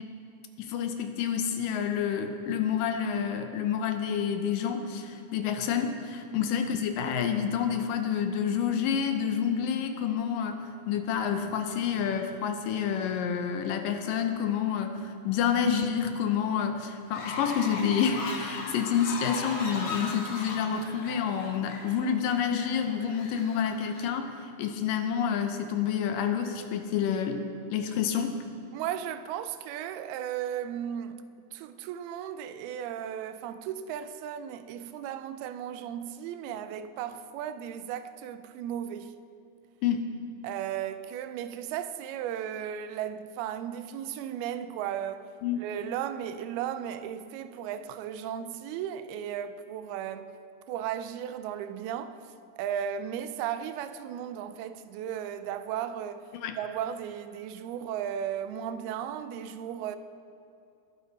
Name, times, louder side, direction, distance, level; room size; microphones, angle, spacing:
voice 1, 0.6-10.6 10.9-27.4 27.7-28.3 39.8-40.1 45.4-45.7 56.3-56.6, left 7 dB, 75° left, 2.2 m, -28 dB
Fowl, 17.1-24.1, left 3 dB, 50° left, 1.9 m, -38 dB
voice 2, 28.7-31.2 31.5-39.1 40.4-45.3 45.6-50.3 50.7-52.2 52.6-56.2 56.6-60.0, right 9 dB, 90° right, 2.6 m, -35 dB
21.0 x 9.7 x 4.1 m
omnidirectional pair, 4.4 m